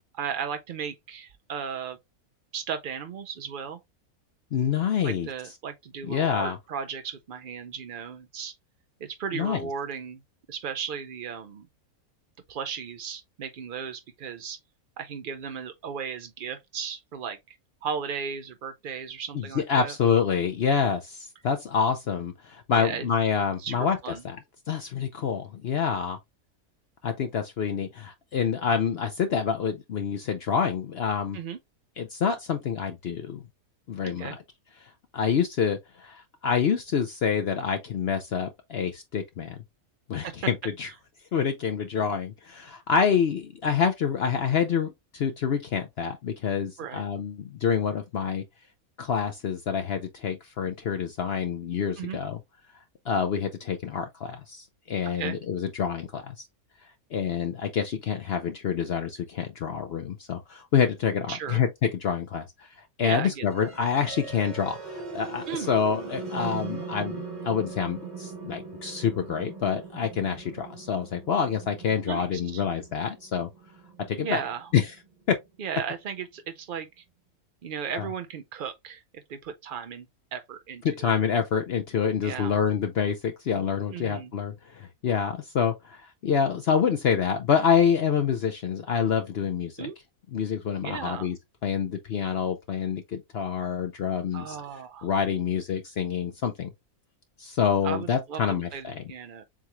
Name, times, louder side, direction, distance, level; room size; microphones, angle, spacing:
voice 1, 0.1-2.0 2.5-3.8 5.0-8.5 9.0-10.2 10.5-11.7 12.5-14.6 15.0-19.9 22.7-23.1 23.6-24.2 31.3-31.6 34.0-34.4 40.1-40.4 46.8-47.0 52.0-52.2 55.1-55.4 61.3-61.6 63.0-63.7 65.5-65.8 72.1-72.6 74.2-74.7 75.6-77.0 77.6-81.1 82.2-82.5 83.9-84.3 89.8-89.9 90.8-91.3 94.3-95.1 97.8-98.4 98.7-99.4, right 7 dB, 65° right, 0.5 m, -36 dB
voice 2, 4.5-5.3 6.1-6.6 9.3-9.6 19.3-24.0 24.2-24.4 24.7-26.2 27.0-31.4 32.0-33.4 33.9-34.4 34.8-39.6 40.1-40.9 41.3-48.4 49.0-52.4 53.1-56.4 57.1-73.5 74.1-74.4 74.7-74.9 75.3-75.4 77.9-78.1 80.8-89.9 90.3-91.4 91.6-94.6 95.0-96.7 97.4-99.0, left 7 dB, 60° left, 0.7 m, -27 dB
sound 1, 63.5-75.4, right 4 dB, 35° right, 1.2 m, -40 dB
7.2 x 3.0 x 2.2 m
omnidirectional pair, 1.5 m